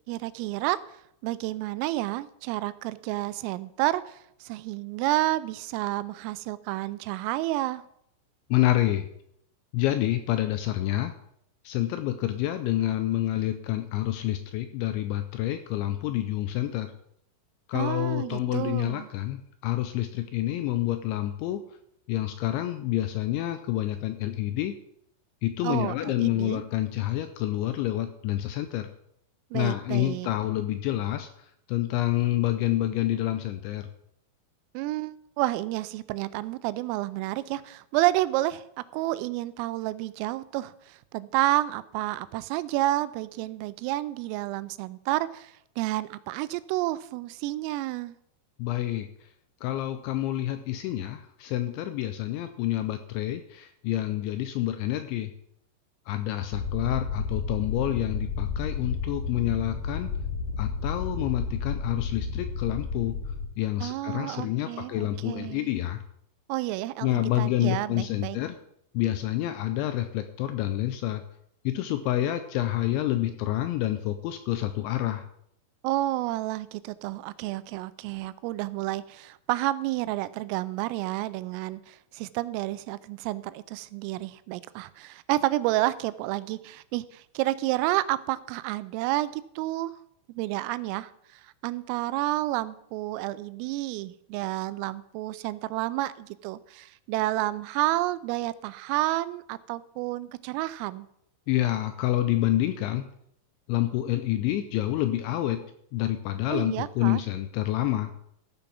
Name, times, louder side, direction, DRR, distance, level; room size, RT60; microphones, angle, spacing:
voice 1, 0.1-0.8 1.2-7.8 17.7-19.1 25.6-26.6 29.5-30.3 34.7-38.6 38.9-48.2 63.8-65.7 66.5-68.4 75.8-89.9 90.3-101.1 106.5-107.2, right 16 dB, 85° right, 16 dB, 3.2 m, -30 dB
voice 2, 8.5-9.1 9.7-11.1 11.7-16.9 17.7-21.6 22.1-24.7 25.4-28.9 29.5-31.3 31.7-33.9 48.6-49.1 49.6-55.3 56.1-60.1 60.6-63.2 63.6-66.0 67.0-68.6 68.9-71.2 71.7-75.2 101.5-103.1 103.7-105.6 105.9-108.1, left 14 dB, 85° left, 9 dB, 2.7 m, -28 dB
sound 1, 56.5-63.5, left 5 dB, 55° left, 2.5 m, -31 dB
14.5 x 7.1 x 5.9 m, 0.73 s
omnidirectional pair, 5.9 m